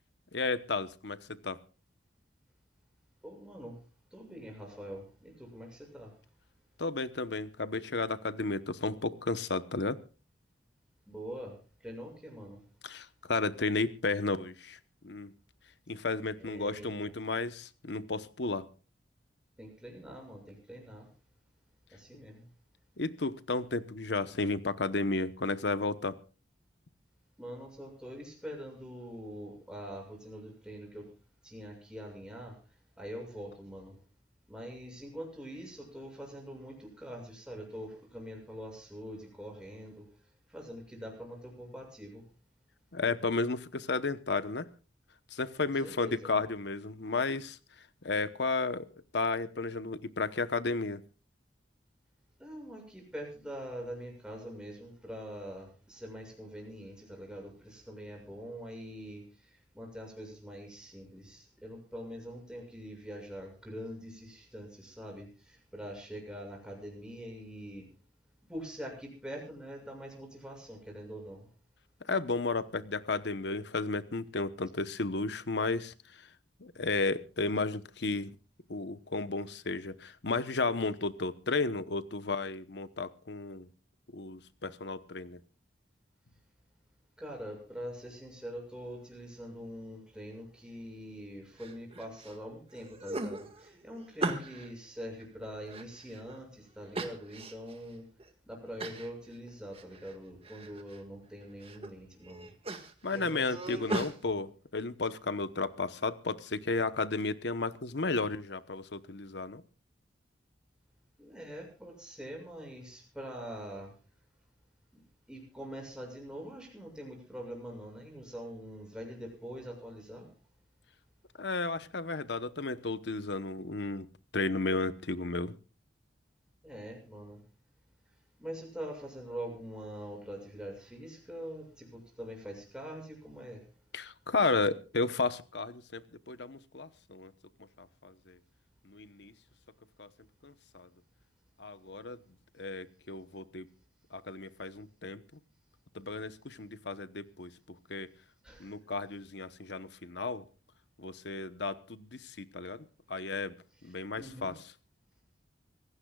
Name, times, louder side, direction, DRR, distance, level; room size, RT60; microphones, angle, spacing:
voice 1, 0.3-1.6 6.8-10.0 12.8-14.8 15.0-15.3 15.9-18.6 23.0-26.2 42.9-44.7 45.3-47.6 48.0-48.9 49.1-51.0 72.1-75.9 76.6-78.3 78.7-83.7 84.1-85.4 103.0-109.6 121.4-124.1 124.3-125.5 133.9-137.3 137.8-138.4 138.9-139.3 140.0-140.1 140.4-140.9 141.6-142.2 142.6-143.7 144.1-145.2 145.9-148.1 148.6-150.4 151.0-153.6 153.8-154.5, left 3 dB, 65° left, 14 dB, 1.0 m, -33 dB
voice 2, 3.2-3.8 4.1-6.1 11.1-12.6 16.4-16.9 19.6-21.1 21.9-22.5 27.4-31.1 31.4-32.6 33.0-34.0 34.5-40.0 40.5-42.2 45.8-46.5 52.4-67.9 68.5-71.5 87.2-98.1 98.5-102.5 103.1-104.4 111.2-113.9 114.9-115.0 115.3-120.3 126.6-127.4 128.4-133.6 148.4-148.7 153.8-154.5, equal, 5° right, 1 dB, 7.1 m, -44 dB
sound 1, 91.6-92.3 92.7-94.7 95.2-96.4 96.9-97.8 98.2-98.3 98.8-99.1 99.5-100.2 100.4-101.0 101.4-101.9 102.2-104.1, right 2 dB, 35° right, 1.8 m, -38 dB
25.5 x 16.5 x 2.4 m, 0.35 s
head